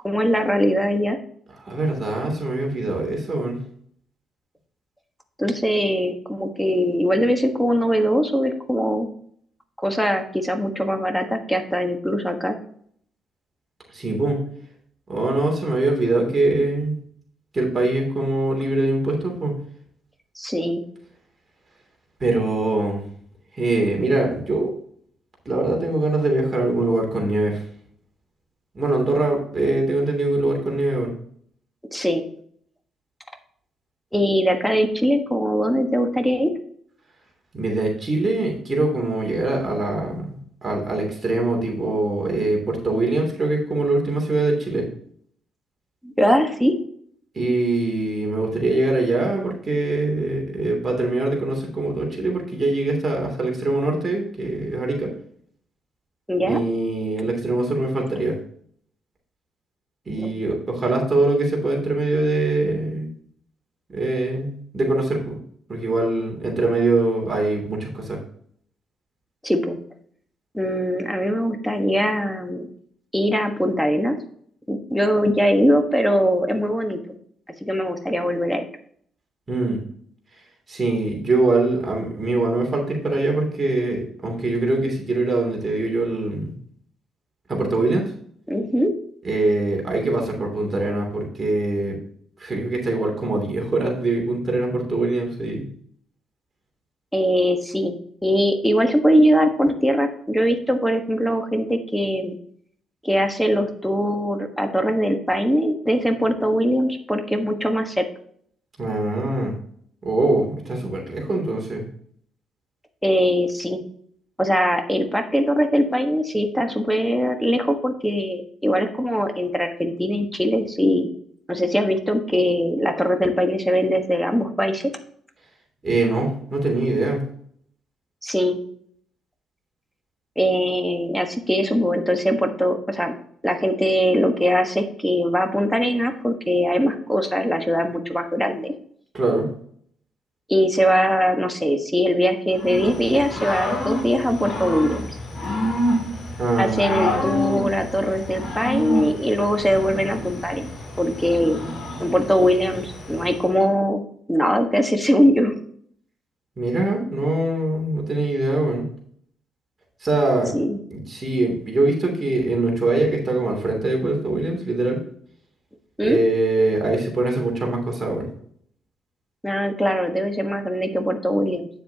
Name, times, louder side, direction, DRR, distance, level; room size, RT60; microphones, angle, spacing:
voice 1, 0.0-1.2 5.4-9.1 9.8-12.6 20.3-20.8 31.9-32.2 34.1-36.5 46.0-46.7 56.3-56.6 60.2-60.3 69.4-69.8 70.5-72.7 73.1-74.2 74.7-77.0 77.6-78.6 88.5-88.9 97.1-102.4 103.0-108.0 113.0-113.8 114.4-121.1 121.5-124.8 128.2-128.6 130.4-133.1 133.4-138.7 140.5-145.2 146.6-150.7 151.0-151.6 152.0-154.0 154.3-155.5 160.5-160.8 166.0-166.2 169.4-171.7, equal, ahead, 5 dB, 1.4 m, -21 dB
voice 2, 1.6-3.6 13.9-14.4 15.1-17.0 17.5-19.6 22.2-23.0 23.5-24.7 25.4-27.6 28.7-31.1 37.5-44.9 47.3-55.1 56.4-58.4 60.1-63.1 63.9-65.4 65.7-68.2 79.5-79.8 80.7-86.5 87.5-88.1 89.2-92.0 92.4-95.7 108.8-109.5 110.0-111.8 125.8-127.2 139.1-139.5 146.4-147.5 156.6-158.9 160.0-160.6 160.9-165.0 166.0-168.3, right 2 dB, 30° right, 0 dB, 2.9 m, -23 dB
Growling / Cricket, 142.6-153.5, left 1 dB, 45° left, 2.9 m, -28 dB
9.1 x 7.7 x 2.9 m, 0.62 s
cardioid pair, 90°, 0 cm